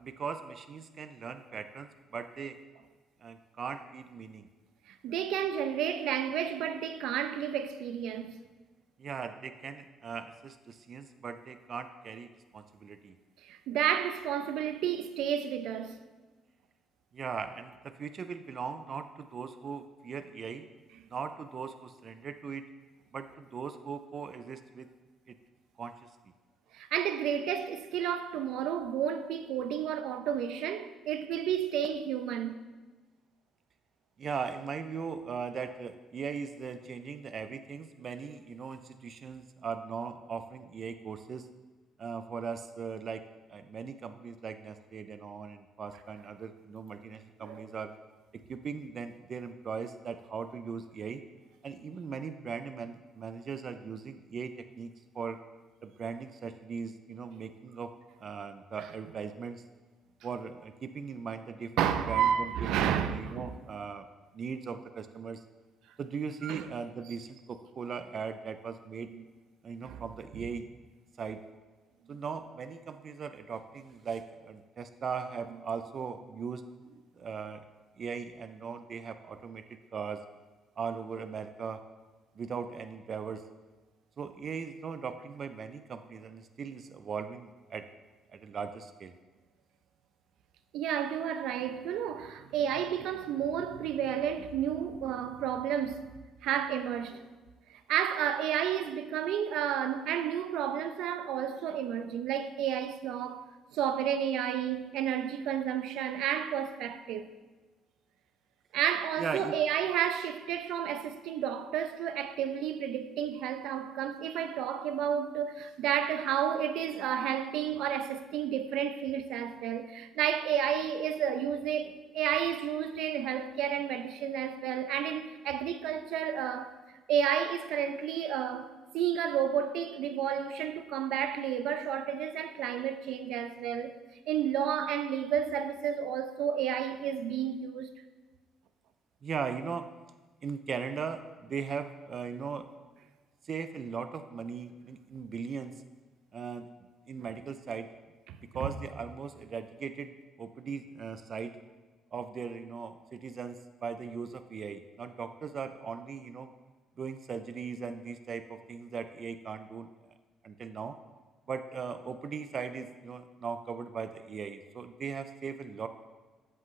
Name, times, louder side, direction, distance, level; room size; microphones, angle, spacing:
voice 1, 0.0-2.6 3.2-4.5 9.0-13.1 17.1-20.7 21.1-22.6 23.1-24.9 25.3-25.4 25.8-26.0 34.2-41.5 42.0-43.2 43.5-47.9 48.5-51.2 51.6-54.5 54.8-55.4 55.8-57.9 58.2-59.6 60.2-62.5 62.8-64.1 64.3-65.4 66.0-69.1 69.6-70.7 71.2-71.4 72.1-76.7 77.2-77.6 78.0-80.2 80.8-81.8 82.4-83.4 84.2-87.8 88.3-89.1 109.2-109.6 139.2-139.9 140.4-142.7 143.4-145.8 146.3-146.7 147.1-147.9 148.5-150.1 150.4-151.6 152.1-156.5 157.0-159.9 160.4-161.0 161.5-165.9, right 6 dB, 35° right, 0.4 m, -39 dB
voice 2, 5.0-8.3 13.4-15.9 26.7-32.5 47.4-47.6 61.8-63.5 66.4-66.7 69.1-69.2 69.8-70.0 90.7-96.1 96.4-97.2 97.7-107.3 108.7-126.8 127.1-134.0 134.3-137.9 147.2-147.3 148.3-148.7, right 9 dB, 85° right, 0.6 m, -31 dB
13.0 x 7.6 x 3.2 m
cardioid pair, 175°, 0 cm